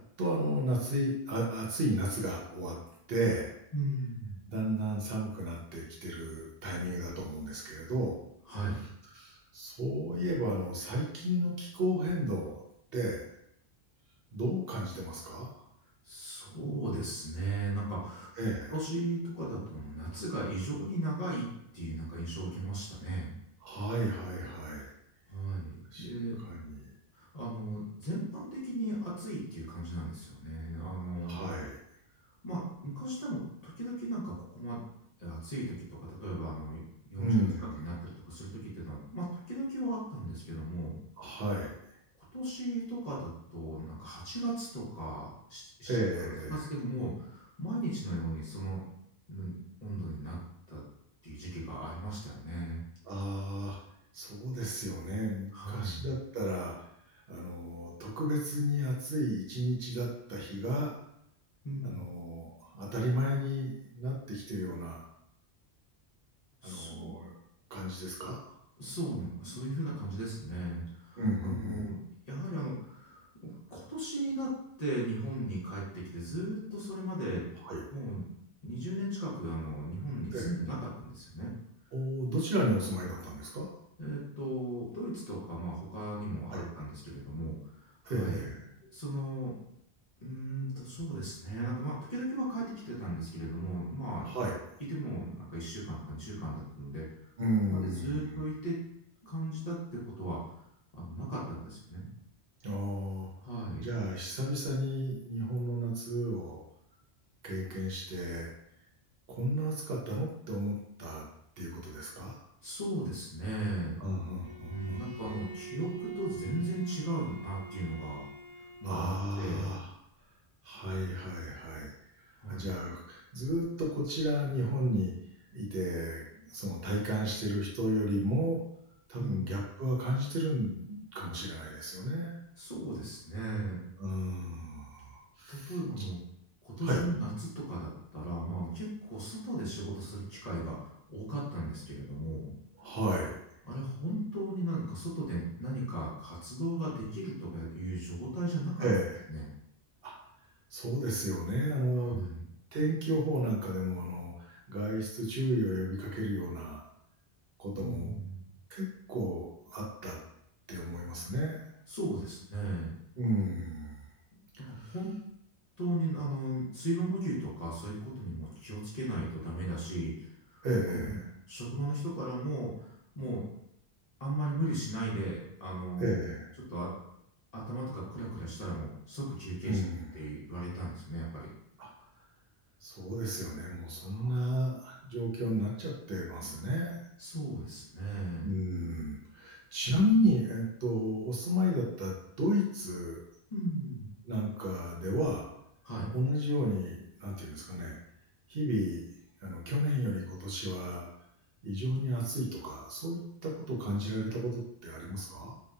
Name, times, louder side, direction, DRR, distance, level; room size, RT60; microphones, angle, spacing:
voice 1, 0.2-2.7 3.1-3.5 4.5-8.2 9.1-12.6 12.9-13.2 14.3-15.6 18.4-18.7 23.6-24.9 25.9-26.1 26.4-26.9 31.2-31.8 37.2-37.8 41.2-41.7 45.9-46.6 53.1-53.8 54.1-56.7 57.1-61.0 61.8-65.1 66.6-67.3 67.7-68.4 71.2-71.8 77.6-77.8 80.3-80.5 81.9-83.7 86.5-86.7 88.1-88.6 94.2-94.6 97.4-98.4 102.6-103.3 103.8-106.6 107.4-108.5 109.3-111.2 111.6-112.4 114.0-115.0 118.8-119.9 120.6-121.9 122.3-125.1 125.5-128.6 129.1-132.4 134.0-135.7 136.8-137.0 142.8-143.3 148.8-149.1 150.0-150.1 150.7-152.2 152.7-156.8 157.6-158.1 158.7-160.2 160.7-161.6 163.2-164.1 164.6-164.9 170.6-171.2 176.0-176.5 179.6-180.1 181.8-181.9 182.8-187.0 188.4-193.2 194.3-195.5 196.1-198.0 198.5-199.1 199.4-201.1 201.6-205.6, equal, 65° right, -3 dB, 0.8 m, -33 dB
voice 2, 3.7-4.4 8.5-8.8 16.0-18.3 18.7-21.5 21.7-23.3 25.3-26.4 27.1-31.4 32.4-34.8 35.2-36.8 37.1-37.4 37.8-41.0 42.3-46.0 46.5-48.8 49.3-49.5 49.8-50.4 50.7-50.8 51.2-52.8 55.5-56.1 61.6-62.0 66.6-67.1 68.8-72.0 72.3-74.5 74.8-77.5 77.9-78.3 78.6-81.5 84.0-88.5 88.9-89.5 90.2-94.3 94.9-97.0 97.7-98.8 99.2-100.4 100.9-102.1 103.4-103.8 112.6-114.0 114.7-118.2 118.8-119.7 122.4-122.7 129.2-129.5 132.6-133.8 135.5-136.2 136.6-140.8 141.1-142.5 143.7-148.9 149.3-149.5 151.9-152.4 157.7-158.4 161.9-162.9 164.7-165.1 165.8-170.6 170.9-171.2 171.5-172.9 173.2-173.4 174.2-176.2 176.7-176.9 177.5-179.8 180.1-181.5 184.1-184.4 187.2-188.6 193.5-194.1 195.8-196.1, right 1 dB, 40° left, -7 dB, 0.8 m, -36 dB
Bowed string instrument, 114.4-119.3, right 4 dB, 35° right, 0.8 m, -44 dB
2.6 x 2.2 x 2.2 m, 0.76 s
omnidirectional pair, 1.1 m